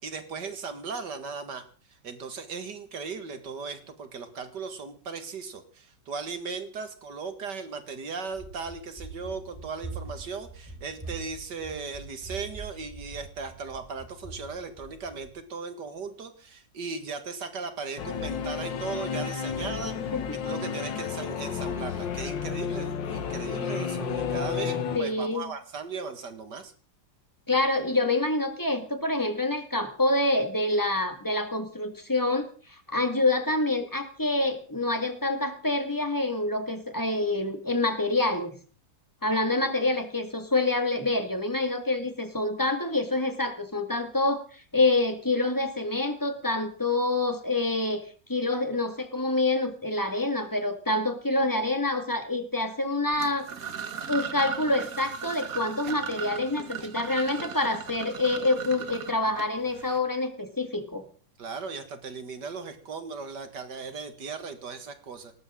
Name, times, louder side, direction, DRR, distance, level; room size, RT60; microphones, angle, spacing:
voice 1, 0.0-26.7 61.4-65.3, right 5 dB, 70° right, 9 dB, 2.5 m, -37 dB
Run, 8.3-15.3, right 3 dB, 15° right, 4.7 m, -43 dB
Singing / Musical instrument, 18.0-25.0, left 7 dB, 90° left, 2.0 m, -32 dB
voice 2, 24.9-25.5 27.5-38.5 39.2-44.4 44.7-48.0 48.3-53.5 54.1-61.0, left 2 dB, 10° left, 6 dB, 2.1 m, -27 dB
sound 1, 53.1-60.0, right 7 dB, 55° right, 1.8 m, -37 dB
20.0 x 18.5 x 3.8 m, 0.41 s
omnidirectional pair, 1.9 m